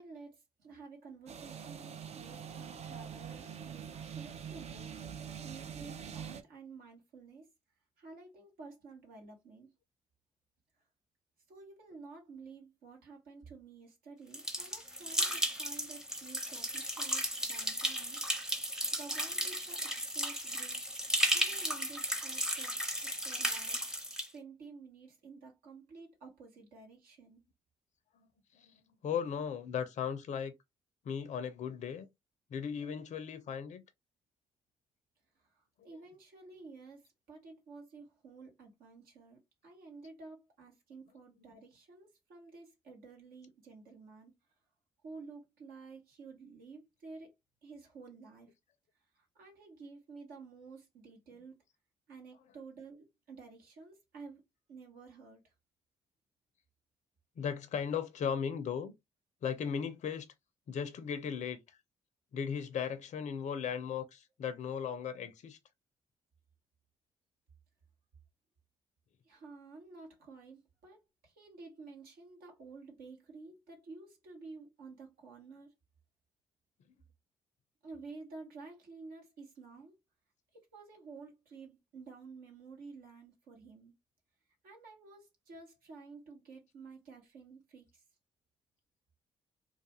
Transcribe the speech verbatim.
Let's have a conversation with travel, art and mindfulness, highlighting personal development. So you will not believe what happened to me yesterday. I was trying to find a few coffee shops downtown, the one with the exposed bricks, and I ended up for like twenty minutes in the complete opposite direction. Oh no, that sounds like me on a good day. Did you eventually find it? Eventually, yes, but it was a whole adventure. I ended up asking for directions from this elderly gentleman who looked like he would lived there his whole life, and he gave me the most detailed anecdotal directions I've never heard. That's kind of charming though, like a mini quest just to get a late. Did his direction involve landmarks that no longer exist? Huh, not quite, but he did mention the old bakery that used to be on the corner where the dry cleaners is now. It was a whole trip down memory lane for him, and I was just trying to get my caffeine fix.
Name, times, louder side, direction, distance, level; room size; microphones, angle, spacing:
voice 1, 0.0-5.0 5.4-7.5 8.0-9.7 11.5-18.2 19.0-20.8 21.3-23.8 24.3-27.4 35.5-44.3 45.0-47.3 47.6-48.5 49.2-51.6 52.1-54.4 54.7-55.5 69.2-75.7 77.8-80.0 80.5-83.9 84.6-88.0, right 4 dB, 65° right, 0.9 m, -52 dB
sound 1, 1.3-6.4, right 7 dB, 40° right, 0.4 m, -44 dB
sound 2, 14.3-24.3, right 1 dB, 5° right, 0.7 m, -34 dB
voice 2, 29.0-30.5 31.0-32.1 32.5-33.8 35.9-36.0 52.4-52.6 57.4-58.9 59.4-60.3 60.7-61.8 62.3-65.6, left 7 dB, 50° left, 0.5 m, -37 dB
2.3 x 2.3 x 2.7 m
hypercardioid pair, 45°, 16 cm